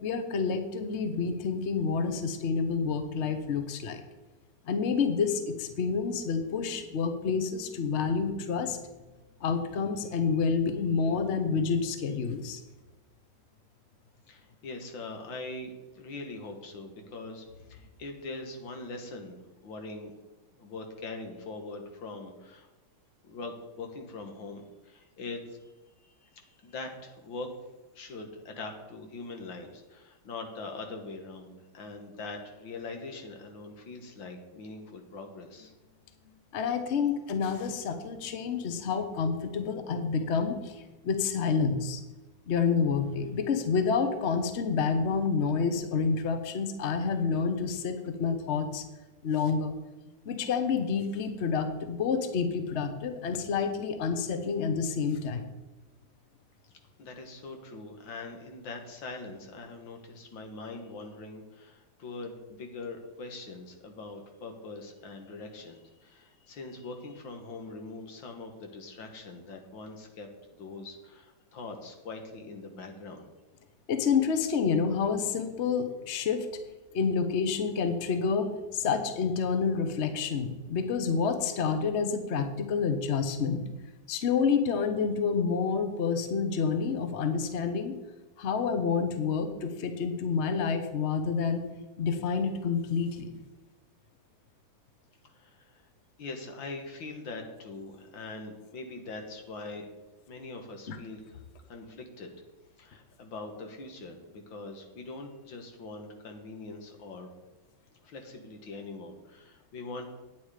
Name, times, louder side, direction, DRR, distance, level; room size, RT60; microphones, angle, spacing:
voice 1, 0.0-4.0 4.7-8.8 9.4-12.6 36.5-42.0 42.5-48.8 49.2-49.8 50.3-55.5 73.9-76.5 76.9-83.6 84.1-87.9 88.4-91.6 92.0-93.3 100.9-101.0, left 5 dB, 45° left, 8 dB, 1.0 m, -28 dB
voice 2, 14.3-20.1 20.6-22.7 23.2-25.7 26.3-27.5 28.0-35.7 57.0-70.3 70.6-73.3 95.3-95.8 96.2-99.9 100.3-101.4 101.7-102.3 102.8-107.3 108.0-110.1, left 3 dB, 85° left, 4 dB, 2.1 m, -42 dB
9.3 x 9.2 x 4.9 m, 1.1 s
omnidirectional pair, 2.0 m